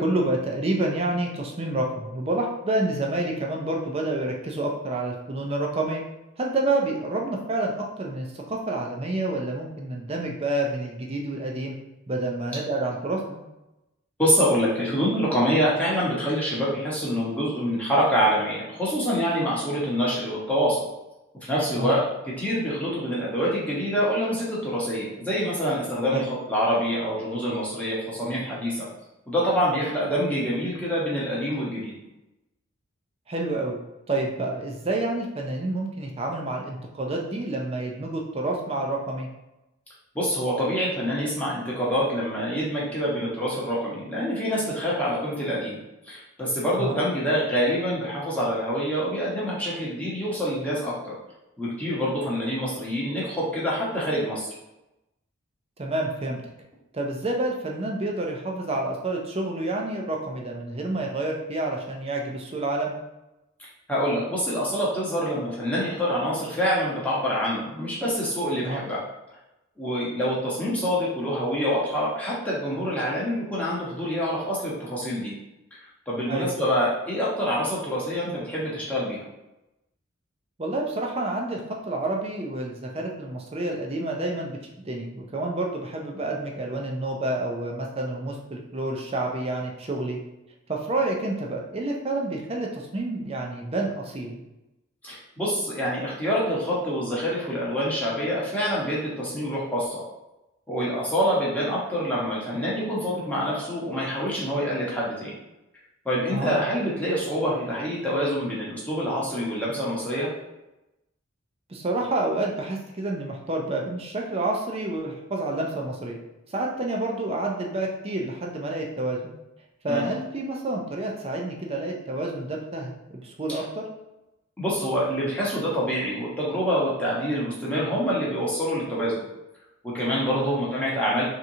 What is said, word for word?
كله بقى تقريبًا يعني تصميم رقمي، وبالاحظ بقى إن زمايلي كمان برضه بدأوا يركزوا أكتر على الفنون الرقمية، هل ده بقى بيقربنا فعلًا أكتر من الثقافة العالمية والّا ممكن نندمج بقى بين الجديد والقديم بدل ما نبعد عن تراثنا؟ بُص هاقول لك، الفنون الرقمية فعلًا بتخلّي الشباب يحسّوا إنهم جزء من حركة عالمية، خصوصًا يعني مع سهولة النشر والتواصل، وفي نفس الوقت آه، كتير بيخلطوا بين الأدوات الجديدة واللمسات التراثية، زي مثلًا استخدام أيوه. الخط العربي أو الرموز المصرية في تصاميم حديثة، وده طبعًا بيخلق دمج جميل كده بين القديم والجديد. حلو أوي. طيب بقى إزاي يعني الفنانين ممكن يتعاملوا مع الانتقادات دي لمّا يدمجوا التراث مع الرقمي؟ بُص هو طبيعي الفنان يسمع انتقادات لمّا يدمج كده بين التراث الرقمي، لأن في ناس بتخاف على قيمة القديم. بس برضه الدمج آه، ده غالبًا بيحافظ على الهوية وبيقدمها بشكل جديد يوصل للناس أكتر، وكتير برضه فنانين مصريين نجحوا بكده حتى خارج مصر. تمام فهمتك. طب إزاي بقى الفنان بيقدر يحافظ على أصالة شغله يعني الرقمي ده من غير ما يغيّر فيه علشان يعجب السوق العالمي؟ هاقول لك بُص الأصالة بتظهر لما الفنان يختار عناصر فعلًا بتعبّر عنه، مش بس السوق اللي أها. بيحبها، ولو التصميم صادق وله هوية واضحة حتى الجمهور العالمي بيكون عنده فضول يعرف أصل التفاصيل دي. طب أيوه. بالمناسبة بقى إيه أكتر عناصر تراثية أنت بتحب تشتغل بيها؟ والله بصراحة أنا عندي الخط العربي والزخارف المصرية القديمة دايمًا بتشدني، وكمان برضه باحب بقى أدمج ألوان النوبة أو مثلًا رموز فلكلور الشعبي يعني في شغلي، ففي رأيك أنت بقى إيه اللي فعلًا بيخلّي التصميم يعني يبان أصيل؟ بُص يعني اختيارك للخط والزخارف والألوان الشعبية فعلًا بيدّي التصميم روح خاصة. والأصالة بتبان أكتر لمّا الفنان يكون صادق مع نفسه وما يحاولش إن هو يقلد حد تاني. طيب أنت أها. هل بتلاقي صعوبة في تحقيق التوازن بين الأسلوب العصري واللمسة المصرية؟ بصراحة أوقات باحس كده إني محتار بقى بين الشكل العصري والحفاظ على اللمسة المصرية، ساعات تانية برضه أعدل بقى كتير لحد ما ألاقي التوازن، إمم. فهل في مثلًا طريقة تساعدني كده ألاقي التوازن ده بسهل بسهولة أكتر؟ بُص، هو اللي بتحسه ده طبيعي والتجربة والتعديل المستمر هم اللي بيوصّلوا للتوازن، وكمان برضه متابعة أعمال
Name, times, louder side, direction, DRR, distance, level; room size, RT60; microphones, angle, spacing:
voice 1, 0.0-6.0 6.4-11.7 12.1-13.4 21.8-22.0 26.1-26.3 33.3-33.8 34.1-39.3 46.8-47.0 55.8-56.4 56.9-62.9 68.6-68.8 76.3-76.5 80.6-84.6 84.9-90.2 90.7-94.4 106.3-106.6 111.7-116.2 116.5-119.3 119.8-123.9 130.3-130.6, right 2 dB, 30° right, 0 dB, 0.5 m, -28 dB
voice 2, 14.2-20.8 21.4-22.0 22.4-28.9 29.3-31.9 40.1-45.8 46.1-51.1 51.6-54.5 63.9-69.0 69.8-75.3 76.1-79.2 95.0-100.0 100.7-105.3 106.0-110.3 119.9-120.1 123.5-123.6 124.6-129.2 129.8-131.3, equal, 5° left, -7 dB, 0.9 m, -26 dB
3.6 x 2.9 x 2.7 m, 0.94 s
head